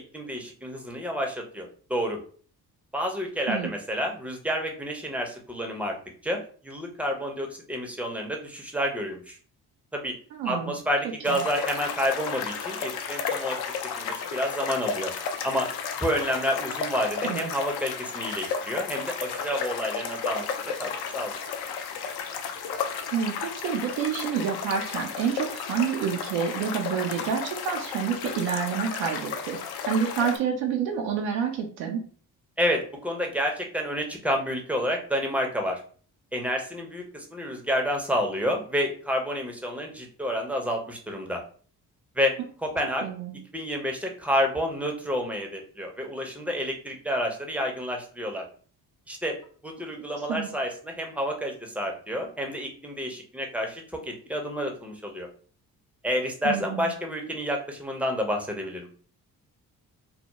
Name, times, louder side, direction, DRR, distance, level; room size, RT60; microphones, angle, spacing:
voice 1, 0.0-2.2 2.9-6.0 6.2-9.4 9.9-10.1 10.5-13.6 13.9-15.1 15.4-15.7 16.0-21.3 32.6-35.8 36.3-41.4 42.2-42.4 42.6-43.1 43.5-48.5 49.1-55.3 56.0-58.9, equal, 5° right, 2 dB, 0.6 m, -29 dB
voice 2, 10.3-10.7 11.3-11.4 17.2-17.5 23.1-29.6 29.9-32.0 43.0-43.4 50.3-50.5 56.4-56.9, right 7 dB, 65° right, 2 dB, 0.6 m, -28 dB
sound 1, 11.2-30.4, left 6 dB, 50° left, 0.5 m, -33 dB
2.3 x 2.1 x 2.9 m, 0.43 s
hypercardioid pair, 45°, 49 cm